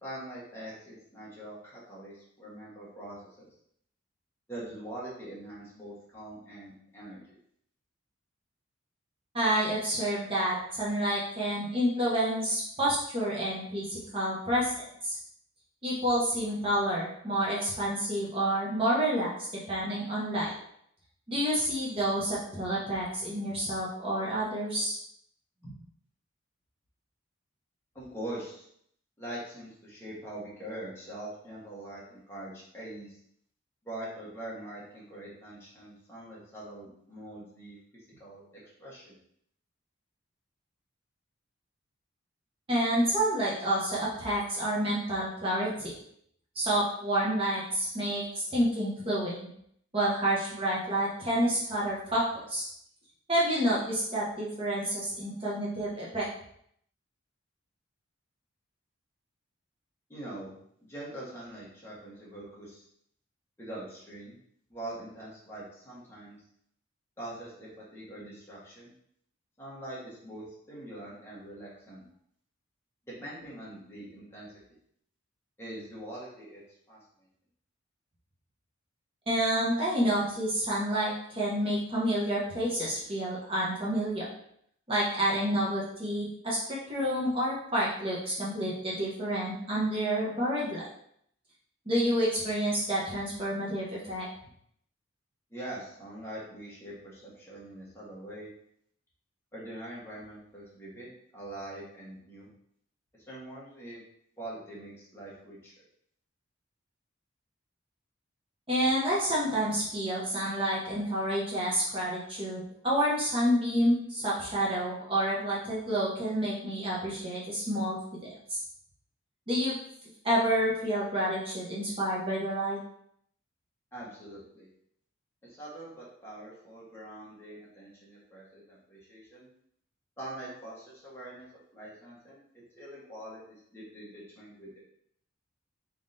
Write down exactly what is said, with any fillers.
Sunlight exists natural catalysts for mental processes. The duality enhances both calm and energy. I observed that sunlight can influence posture and physical presence. People seem taller, more expansive, or more relaxed depending on light. Do you see those subtle effects in yourself or others? Of course, light seems to shape how we carry ourselves. Gentle light encourages ease. Bright or glaring light can create tension. Sunlight subtle molds the physical expression. And sunlight also affects our mental clarity. Soft, warm lights makes thinking fluid, while harsh, bright light can scatter focus. Have you noticed that differences in cognitive effect? You know, gentle sunlight sharpens the focus without strain, while intense light sometimes causes the fatigue or distraction. Sunlight is both stimulant and relaxant, depending on the intensity. Its duality is fascinating. And I noticed sunlight can make familiar places feel unfamiliar, like adding novelty. A street room or park looks completely different under buried light. Do you experience that transformative effect? Yes, sunlight reshapes perception in a subtle way. Ordinary environment feels vivid, alive, and new. Its immersive quality makes life richer. And I sometimes feel sunlight encourages gratitude. A warm sunbeam, soft shadow, or reflected glow can make me appreciate small details. Do you f- ever feel gratitude inspired by the light? Absolutely. It's subtle but powerful, grounding attention in present appreciation. Sunlight fosters awareness of life sensing. Its healing quality is deeply intertwined with it.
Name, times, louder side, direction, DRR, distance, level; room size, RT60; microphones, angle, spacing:
voice 1, 0.0-3.5 4.5-7.3 25.6-25.7 27.9-28.7 29.2-33.2 33.8-39.1 60.1-60.5 60.9-62.8 63.6-64.4 64.7-66.4 67.2-68.9 69.6-72.0 73.1-74.5 75.6-76.6 76.9-77.0 95.5-98.5 99.5-102.5 103.3-104.0 104.4-105.7 123.9-124.7 125.4-129.5 130.2-131.5 131.7-132.4 132.8-133.4 133.7-134.8, right 1 dB, 10° left, -7 dB, 1.2 m, -43 dB
voice 2, 9.3-15.2 15.8-20.5 21.3-25.0 42.7-45.9 46.5-49.4 49.9-52.6 53.3-56.3 79.3-84.3 84.9-90.9 91.9-94.3 108.7-118.0 118.5-118.6 119.5-119.8 120.2-122.8, right 1 dB, 25° right, -6 dB, 0.9 m, -29 dB
3.9 x 3.6 x 2.6 m, 0.69 s
head